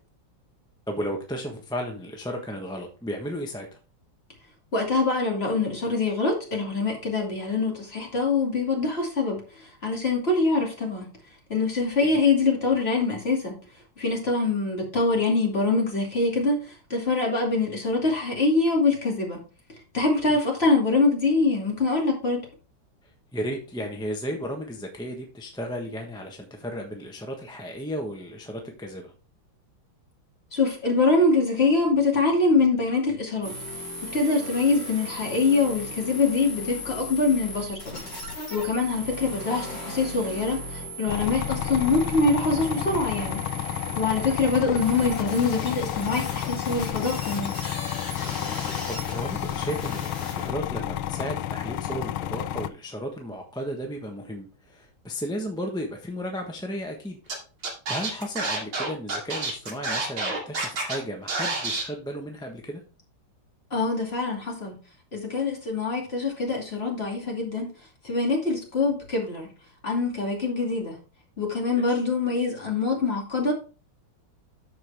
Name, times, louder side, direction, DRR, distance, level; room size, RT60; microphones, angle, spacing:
voice 1, 0.9-3.7 12.0-12.2 23.3-29.1 44.3-44.4 48.9-57.2 57.9-62.8 71.8-72.0, equal, 5° left, 1 dB, 0.9 m, -34 dB
voice 2, 4.7-11.1 11.5-13.6 14.0-19.4 19.9-22.4 30.5-33.5 34.1-38.0 38.5-43.4 44.0-47.5 63.7-64.7 65.1-67.7 68.0-69.5 69.8-71.0 71.4-73.5, left 3 dB, 30° left, -1 dB, 2.7 m, -24 dB
sound 1, 33.4-50.5, equal, 60° left, 3.5 m, -37 dB
sound 2, 41.1-52.7, left 12 dB, 85° left, 1.4 m, -31 dB
Scratching (performance technique), 57.3-57.4 57.6-61.0 61.3-61.8, right 3 dB, 75° right, 3.1 m, -28 dB
13.0 x 4.9 x 3.5 m, 0.36 s
omnidirectional pair, 2.2 m